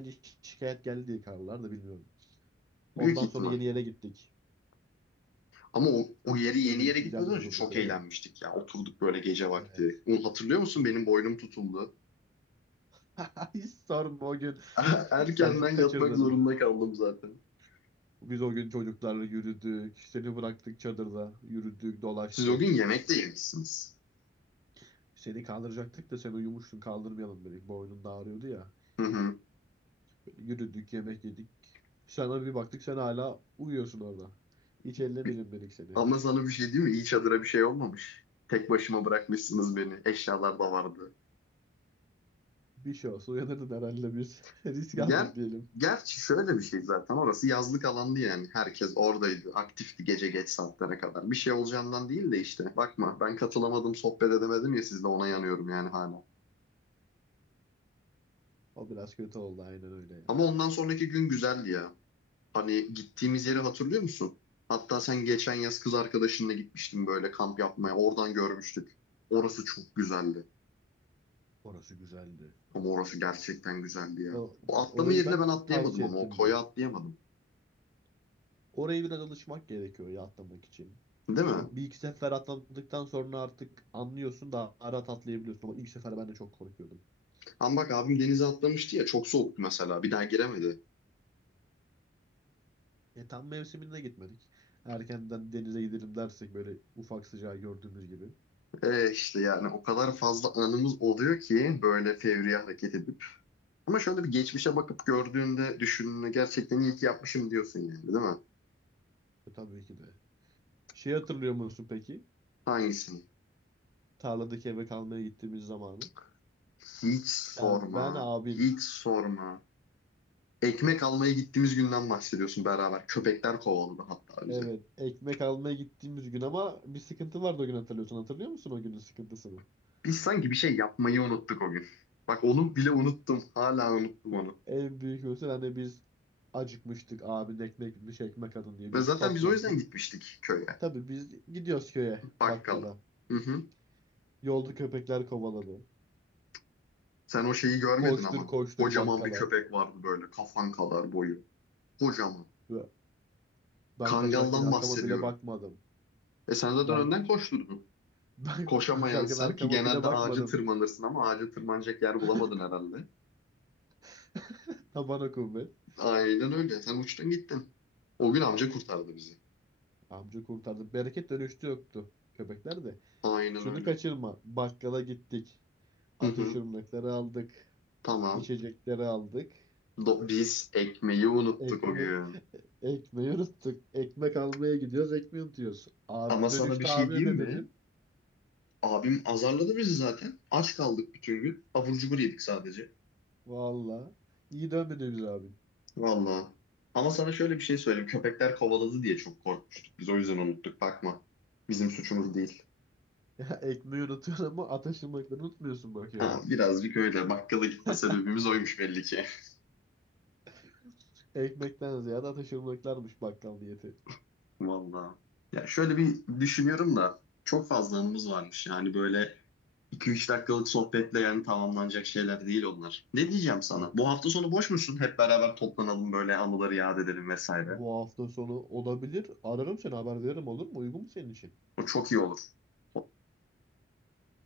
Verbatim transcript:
şikayet geldi diye kararlar da bilmiyorum. Büyük Ondan ihtimal. sonra yeni yere gittik. Ama o, o yeri yeni yere gitmeden önce çok evet. eğlenmiştik ya. Oturduk böyle gece vakti. Evet. Hatırlıyor musun? Benim boynum tutuldu. Hiç sorma o gün. Erkenden yatmak zorunda kaldım zaten. Biz o gün çocuklarla yürüdük. Seni bıraktık çadırda. Yürüdük, dolaştık. Siz o gün yemek de yemişsiniz. Seni kaldıracaktık da sen uyumuştun, kaldırmayalım dedik. Boynun da ağrıyordu ya. Hı hı. Yürüdük, yemek yedik. Sana bir baktık, sen hala uyuyorsun orada. Hiç ellemeyelim dedik seni. Ama sana bir şey değil mi? İyi çadıra bir şey olmamış. Tek başıma bırakmışsınız beni. Eşyalar da vardı. Bir şey olsa uyanırdın herhalde biz. Risk aldık diyelim. Gerçi şöyle bir şey zaten. Orası yazlık alandı yani. Herkes oradaydı. Aktifti gece geç saatlere kadar. Bir şey olacağından değil de işte. Bakma ben katılamadım, sohbet edemedim ya sizle, ona yanıyorum yani hala. O biraz kötü oldu, aynen öyle. Yani. Ama ondan sonraki gün güzeldi ya. Hani gittiğimiz yeri hatırlıyor musun? Hatta sen geçen yaz kız arkadaşınla gitmiştin böyle kamp yapmaya. Oradan görmüştük. Orası çok güzeldi. Orası güzeldi. Ama orası gerçekten güzeldi ya. O, o atlama yerine ben atlayamadım ama o koya atlayamadım. Orayı biraz alışmak gerekiyor ya atlamak için. Değil mi? Bir iki sefer atladıktan sonra artık anlıyorsun da rahat atlayabiliyorsun ama ilk sefer ben de çok korkuyordum. Ama bak abim denize atlamıştı ya, çok soğuktu mesela, bir daha giremedi. E tam mevsiminde gitmedik. Erkenden denize gidelim dersek böyle ufak sıcağı gördüğümüz gibi. E işte yani o kadar fazla anımız oluyor ki böyle fevriye hareket edip. Ama şöyle bir geçmişe bakıp gördüğünde, düşündüğünde gerçekten iyi ki yapmışım diyorsun yani, değil mi? E, tabii ki de. Şey hatırlıyor musun peki? Hangisini? Tarladaki eve kalmaya gittiğimiz zamanı. Hiç sorma. Yani ben abi... Hiç sorma. Ekmek almaya gittiğimiz günden bahsediyorsun beraber. Köpekler kovaladı hatta bize. Evet. Ekmek almaya gittiğimiz gün ama bir sıkıntı vardı o gün, hatırlıyorsun. Hatırlıyor musun o günün sıkıntısını? Biz sanki bir şey yapmayı unuttuk o gün. Bak onu bile unuttum. Hala unuttum onu. En büyük olsun hani biz acıkmıştık. Abi ekmek bitmiş, ekmek alın diye. Ve zaten biz o yüzden gitmiştik köye. Tabii biz gidiyoruz köye. Bakkala. Hı hı. Yolda köpekler kovaladı. Sen o şeyi görmedin koştur, ama. Koştur, kocaman bir köpek vardı böyle. Kafan kadar boyu. Kocaman. Ben Kangal'dan bahsediyorum. Bakmadım. E sen zaten ben... önden koşturdun. Ben koşamayan sen ki genelde ağaca tırmanırsın ama ağaca tırmanacak yer bulamadın herhalde. Tabana kuvvet. Aynen öyle. Sen uçtan gittin. O gün amca kurtardı bizi. Amca kurtardı. Bereket dönüştü yoktu köpekler de. Aynen Şunu öyle. kaçırma. Bakkala gittik. Atıştırmalıkları aldık. Tamam. İçecekleri aldık. Do biz ekmeği unuttuk Ekme o gün. Ekmeği unuttuk. Ekmek almaya gidiyoruz, ekmeği unutuyoruz. Abi Ama sana bir şey diyeyim mi? Dedi. Abim azarladı bizi zaten. Aç kaldık bütün gün. Abur cubur yedik sadece. Vallahi. İyi dönmedi biz abi. Vallahi. Ama sana şöyle bir şey söyleyeyim. Köpekler kovaladı diye çok korkmuştuk. Biz o yüzden unuttuk. Bakma. Bizim suçumuz değil. Ya ekmeği unutuyorsun ama atıştırmalıkları unutmuyorsun bak ya. Ha, birazcık öyle. Bakkala gitme sebebimiz oymuş belli ki. Ekmekten ziyade atıştırmalıklarmış bakkal diyeti. Vallahi. Ya şöyle bir düşünüyorum da çok fazla anımız varmış. Yani böyle iki üç dakikalık sohbetle yani tamamlanacak şeyler değil onlar. Ne diyeceğim sana? Bu hafta sonu boş musun? Hep beraber toplanalım böyle anıları yad edelim vesaire. Bu hafta sonu olabilir. Ararım seni, haber veririm, olur mu? Uygun mu senin için? O çok iyi olur.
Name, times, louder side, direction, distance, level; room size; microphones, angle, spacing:
voice 1, 0.0-2.0 3.0-4.3 6.6-8.0 13.2-14.8 15.4-16.3 18.2-22.6 24.8-24.9 25.2-28.7 30.4-31.5 32.1-34.3 34.8-36.0 42.8-45.6 58.8-60.3 71.6-72.5 74.3-74.5 74.9-75.4 75.7-76.5 78.7-80.9 81.5-83.7 83.9-86.9 93.2-94.4 94.9-98.3 109.6-110.1 110.9-112.2 114.2-116.1 117.6-118.6 124.5-129.6 134.7-136.0 136.5-139.7 140.8-142.9 144.4-145.8 148.0-149.4 152.7-152.9 154.0-155.8 156.8-157.1 158.4-160.5 162.3-162.4 164.0-165.7 170.1-172.1 172.4-172.9 173.6-175.4 176.2-177.6 178.4-179.5 181.6-182.1 182.8-187.7 193.5-194.1 194.5-195.5 203.4-206.4 207.9-208.2 210.5-210.7 211.3-213.9 223.7-223.9 227.7-231.4, right 2 dB, 20° right, 0.3 m, -37 dB
voice 2, 3.0-3.5 5.7-11.9 14.8-17.4 22.3-23.9 29.0-29.4 35.9-38.2 38.5-41.1 44.9-45.3 45.8-56.2 60.3-61.9 62.5-64.3 64.7-68.8 69.3-70.4 72.7-74.4 74.7-77.1 81.3-81.7 87.6-90.8 98.8-103.4 103.9-108.4 112.7-113.2 116.8-118.2 118.6-119.6 120.6-124.7 130.0-131.9 132.3-134.5 138.9-140.8 142.4-142.8 143.3-143.7 147.3-148.5 148.8-151.4 152.0-152.4 154.0-155.3 156.5-157.8 158.7-163.1 166.0-167.7 168.2-169.3 173.2-173.9 176.2-176.6 178.0-178.5 180.0-182.3 186.3-187.6 188.8-192.9 196.0-196.5 196.9-201.2 201.7-202.6 206.2-209.5 214.1-214.2 214.6-215.1 215.5-217.2 217.5-219.3 219.9-227.8 231.8-232.5, left 6 dB, 80° left, 0.4 m, -30 dB
2.1 x 2.0 x 3.6 m
head